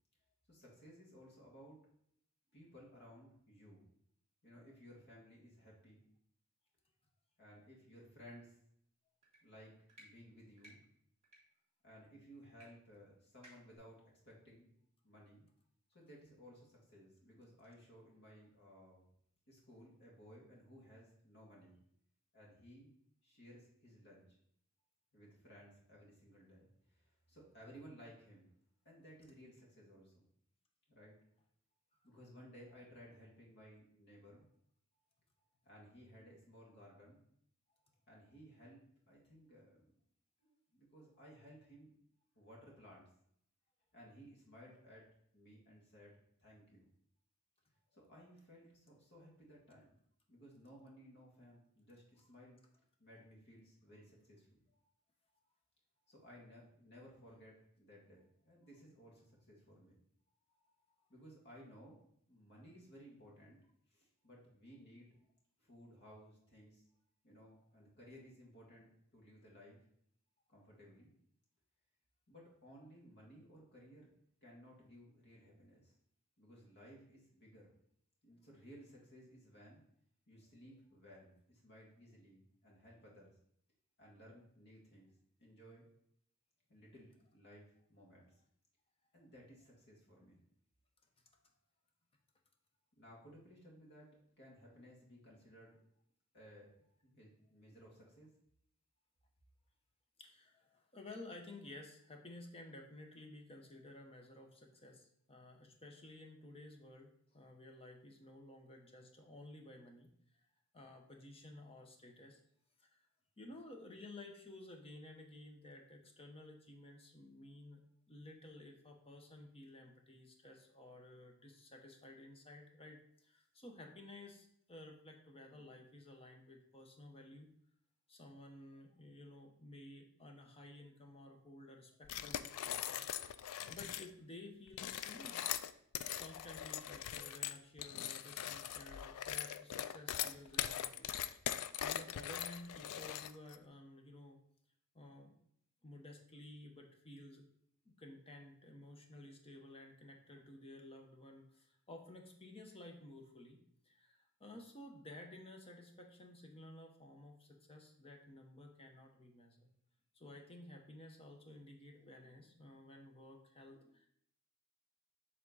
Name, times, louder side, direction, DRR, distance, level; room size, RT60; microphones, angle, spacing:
voice 1, 0.5-1.8 2.5-3.8 4.4-6.0 7.4-8.6 9.4-10.8 11.8-14.7 15.0-15.5 15.9-19.0 19.5-21.8 22.3-22.9 23.2-24.4 25.1-28.5 28.8-30.2 30.9-31.2 32.0-34.5 35.6-37.2 38.1-39.9 40.4-41.9 42.3-43.1 43.9-45.0 45.3-46.9 47.9-49.9 50.3-52.6 53.0-54.6 56.1-60.0 61.1-62.0 62.3-63.6 63.9-65.1 65.6-66.8 67.2-69.9 70.5-71.1 72.3-74.1 74.4-75.9 76.4-77.7 78.2-79.8 80.3-83.3 84.0-85.1 85.4-85.9 86.7-88.4 89.1-90.4 93.0-94.1 94.4-95.8 96.3-96.7 97.0-98.3, equal, 50° left, -3 dB, 2.1 m, -59 dB
sound 1, 9.2-9.4 9.9-10.1 10.6-10.7 11.2-11.4 12.6-12.7 12.9-13.0 13.4-13.8, equal, 30° right, 2.0 m, -59 dB
voice 2, 100.2-110.1 110.7-112.4 112.8-113.0 113.4-117.8 118.1-127.5 128.1-135.5 136.2-141.2 141.4-144.4 144.9-145.4 145.8-147.5 147.8-159.7 160.1-164.1, left 1 dB, 25° left, 3 dB, 0.9 m, -54 dB
sound 2, 132.0-134.1 134.7-143.6, left 11 dB, 90° left, 0.3 m, -41 dB
7.3 x 3.6 x 4.0 m, 0.68 s
head